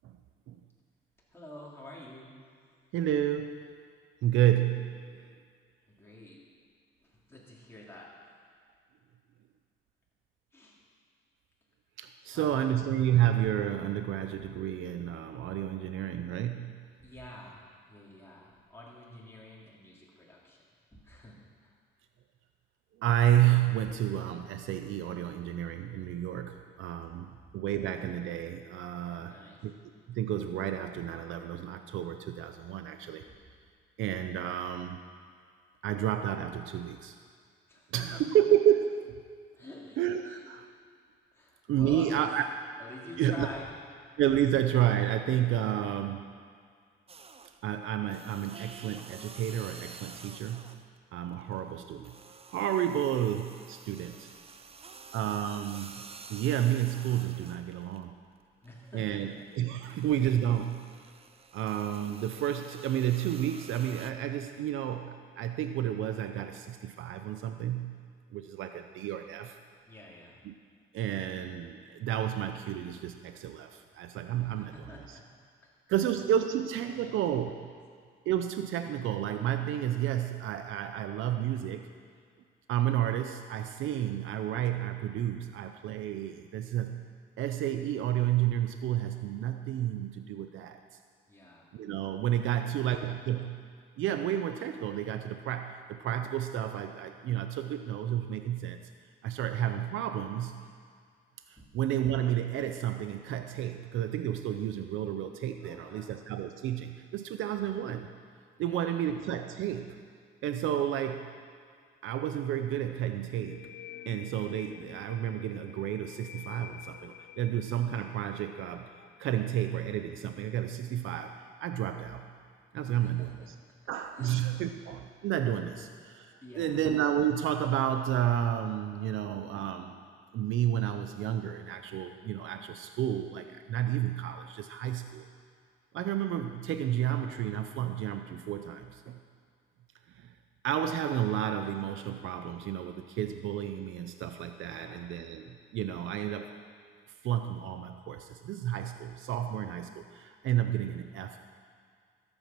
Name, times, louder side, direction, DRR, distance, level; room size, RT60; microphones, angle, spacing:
voice 1, 1.3-2.3 6.0-6.4 7.0-8.5 10.5-10.8 12.2-12.5 17.0-20.6 20.9-21.7 29.0-29.6 33.3-33.4 37.7-38.2 39.6-40.0 40.2-40.4 41.3-42.3 42.8-43.7 53.9-54.5 54.7-55.0 58.6-59.3 59.9-60.1 69.8-70.4 74.4-75.2 75.6-76.1 76.8-77.5 91.3-91.7 92.5-92.8 101.6-101.7 105.6-106.1 108.6-109.1 122.8-123.5 124.1-124.4 125.7-125.8 126.4-126.8 144.7-145.0, left 1 dB, 10° left, -5 dB, 3.4 m, -49 dB
voice 2, 2.9-3.7 4.2-4.9 12.0-16.8 23.0-29.4 29.6-29.7 30.1-33.2 34.0-35.0 35.8-37.1 37.9-39.2 40.0-40.7 41.7-42.5 43.2-43.5 44.2-46.3 47.6-50.8 51.1-52.1 52.5-54.3 55.1-56.0 56.3-58.1 58.9-60.9 61.5-67.9 68.3-69.6 70.4-70.5 70.9-74.7 75.1-75.2 75.9-77.6 78.3-81.9 82.7-87.0 87.4-90.8 91.7-93.6 94.0-98.8 99.2-100.6 101.5-108.1 108.6-110.0 110.4-111.3 112.0-113.6 114.1-118.9 119.2-122.3 122.7-123.5 123.9-130.0 130.3-135.3 135.9-139.2 140.2-140.3 140.6-146.5 147.2-151.4, right 11 dB, 80° right, 8 dB, 0.6 m, -31 dB
sound 1, 47.1-47.7 48.1-51.0 51.3-58.0 58.4-64.1, right 5 dB, 30° right, 0.7 m, -50 dB
sound 2, 113.3-120.7, left 11 dB, 60° left, 0.5 m, -50 dB
13.0 x 8.8 x 6.1 m, 2.1 s
cardioid pair, 90°, 20 cm